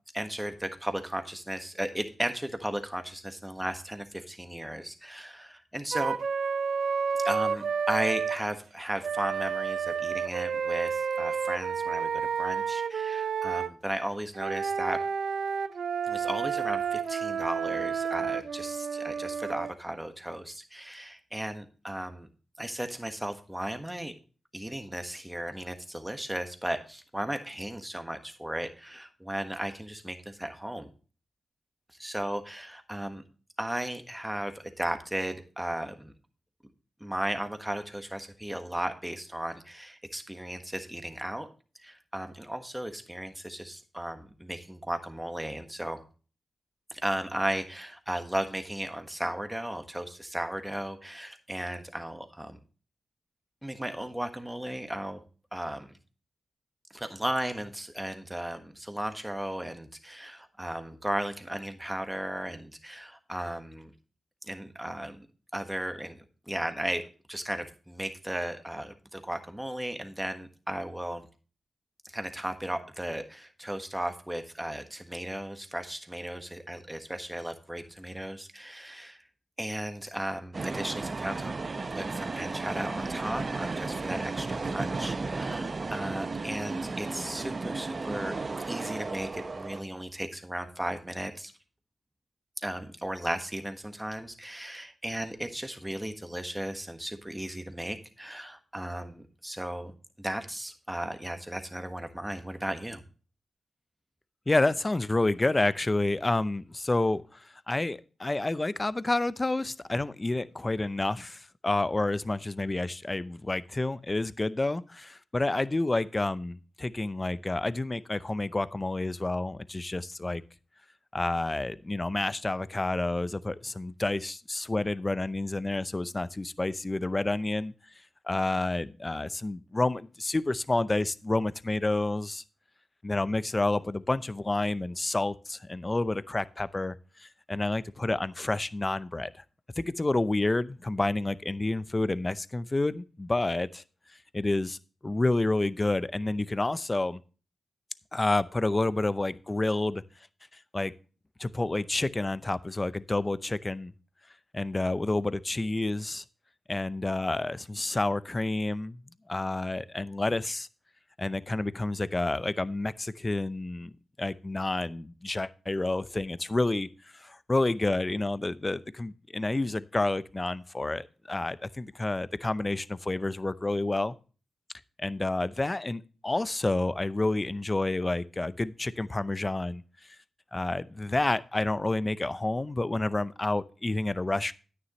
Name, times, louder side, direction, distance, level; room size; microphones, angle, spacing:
voice 1, 0.1-6.2 7.2-12.1 12.4-15.0 16.1-22.3 22.6-24.1 24.5-30.9 32.0-33.2 33.6-36.1 37.0-41.5 41.8-46.0 46.9-52.6 53.6-55.2 55.5-56.0 56.9-63.9 64.5-65.3 65.5-67.0 67.3-71.3 72.0-79.2 79.6-81.5 81.9-88.3 88.7-91.5 92.6-103.0, right 1 dB, 10° right, 1.4 m, -35 dB
Wind instrument woodwind instrument, 5.9-8.4 9.0-13.7 14.3-19.7, right 6 dB, 75° right, 0.5 m, -30 dB
sound 1, 80.5-89.8, right 3 dB, 45° right, 0.8 m, -34 dB
voice 2, 104.5-120.4 121.1-127.7 128.2-132.4 133.0-139.3 139.8-143.8 144.3-144.8 145.0-147.2 148.1-150.0 150.7-150.9 151.4-153.9 154.5-156.2 156.7-159.0 159.3-160.7 161.2-163.9 164.2-166.9 167.1-174.1 175.0-179.8 180.5-184.5, left 2 dB, 25° left, 0.5 m, -29 dB
9.6 x 9.4 x 3.0 m
cardioid pair, 75°, 0 cm